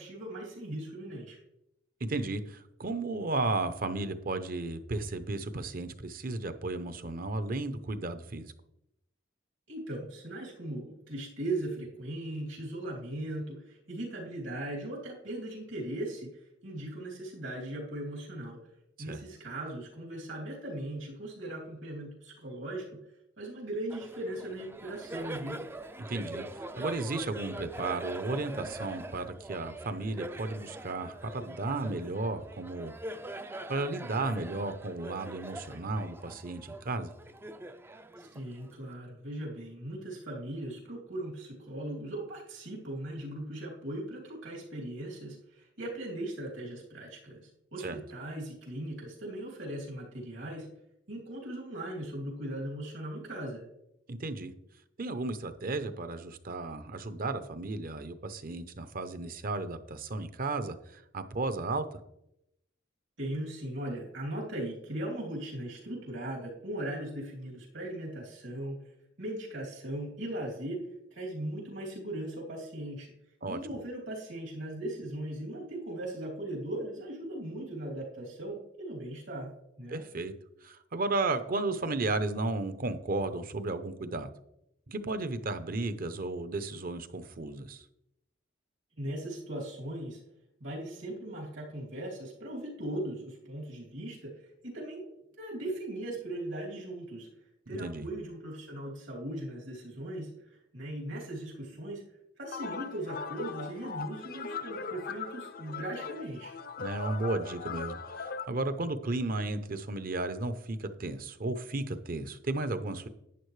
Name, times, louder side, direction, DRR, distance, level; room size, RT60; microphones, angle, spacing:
voice 1, 0.0-1.4 9.7-16.3 16.6-18.6 19.0-22.9 23.4-25.6 38.2-47.4 47.7-50.7 51.1-53.7 63.2-68.8 69.2-73.1 73.5-79.5 79.8-80.0 89.0-90.2 90.6-94.3 94.6-95.1 95.4-97.3 97.7-100.3 100.7-102.0 102.4-106.5, right 1 dB, 75° right, -3 dB, 3.0 m, -38 dB
voice 2, 2.0-8.5 19.0-19.2 26.0-32.9 33.7-37.1 47.8-48.0 54.1-54.5 55.0-61.8 73.4-73.8 79.9-80.3 80.6-84.3 84.9-87.8 97.7-98.1 106.8-113.1, right 2 dB, 50° right, 10 dB, 0.7 m, -34 dB
Laughter, 23.9-38.9, right 2 dB, 10° right, 0.3 m, -43 dB
sound 1, 102.5-108.5, left 5 dB, 50° left, 0.5 m, -39 dB
11.0 x 8.6 x 3.2 m, 0.82 s
head